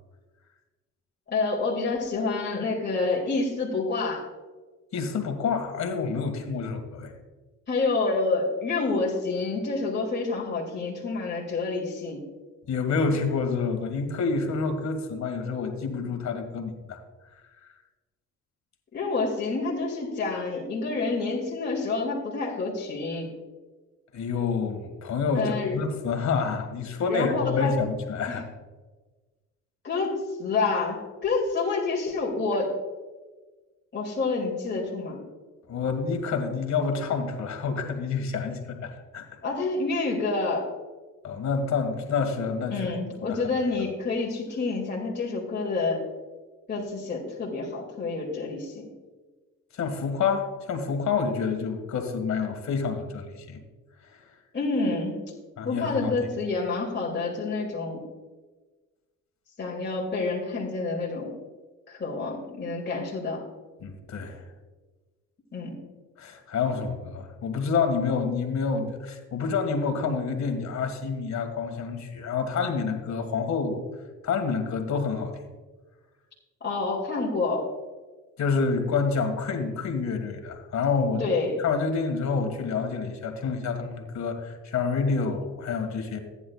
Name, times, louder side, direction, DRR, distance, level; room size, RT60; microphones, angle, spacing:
voice 1, 1.3-4.2 7.7-12.2 18.9-23.3 25.3-25.8 27.1-27.7 28.3-28.4 29.8-30.1 30.4-32.7 33.9-35.2 39.4-40.7 42.7-46.0 46.7-48.9 54.5-55.2 55.7-58.0 59.6-61.3 61.9-63.4 65.5-65.8 76.6-77.7 81.2-81.6, left 3 dB, 35° left, -3 dB, 2.4 m, -28 dB
voice 2, 4.9-7.1 12.7-17.0 24.1-28.5 35.7-39.3 41.2-42.9 43.2-43.4 49.7-53.6 54.1-54.2 55.6-56.2 63.8-64.5 66.2-73.8 74.2-75.4 78.4-81.2 81.6-86.2, left 5 dB, 65° left, 6 dB, 1.8 m, -28 dB
14.5 x 10.0 x 2.3 m, 1.3 s
cardioid pair, 90°, 30 cm